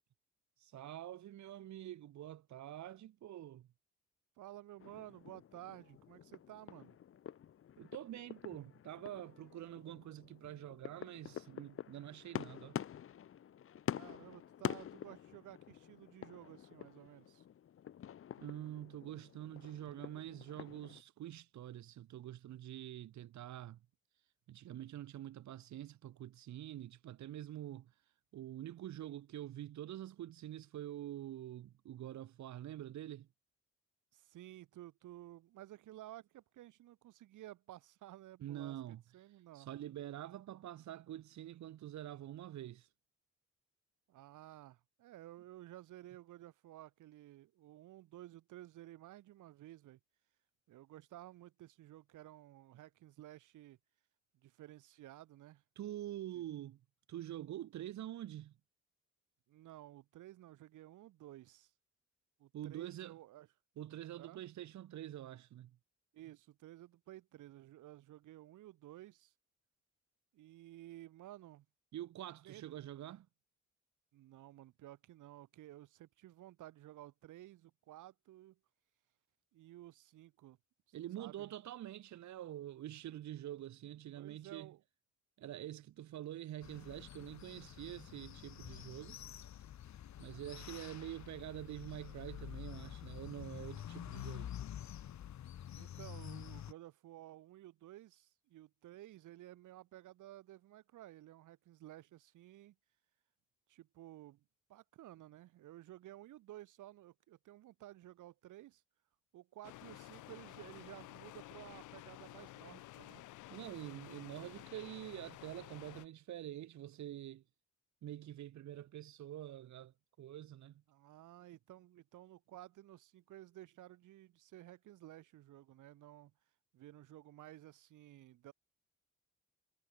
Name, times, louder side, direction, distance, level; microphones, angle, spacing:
voice 1, 0.6-3.7 7.8-12.8 18.4-23.8 24.5-27.9 28.3-33.3 38.4-39.0 39.5-42.9 55.8-56.8 57.1-58.6 62.5-63.2 63.8-65.8 71.9-73.3 80.9-84.7 85.4-89.2 90.2-94.6 113.5-117.4 118.0-120.8, right 12 dB, 70° right, 1.3 m, -46 dB
voice 2, 4.4-7.0 13.9-17.4 34.1-38.8 39.1-39.7 44.1-50.0 50.7-53.8 54.3-55.6 56.3-56.4 59.5-61.7 62.4-63.5 64.2-64.4 66.1-69.3 70.3-71.7 72.4-72.6 74.1-78.6 79.5-80.6 81.2-81.5 84.2-84.8 90.4-90.9 95.7-102.8 103.7-104.4 104.7-108.8 109.3-113.2 120.9-126.3 126.7-128.5, right 14 dB, 85° right, 2.8 m, -54 dB
sound 1, 4.8-21.0, left 10 dB, 45° left, 0.8 m, -47 dB
sound 2, 86.6-96.7, left 10 dB, 65° left, 3.7 m, -48 dB
sound 3, 109.6-116.0, left 17 dB, 80° left, 0.8 m, -53 dB
cardioid pair, 90°, 30 cm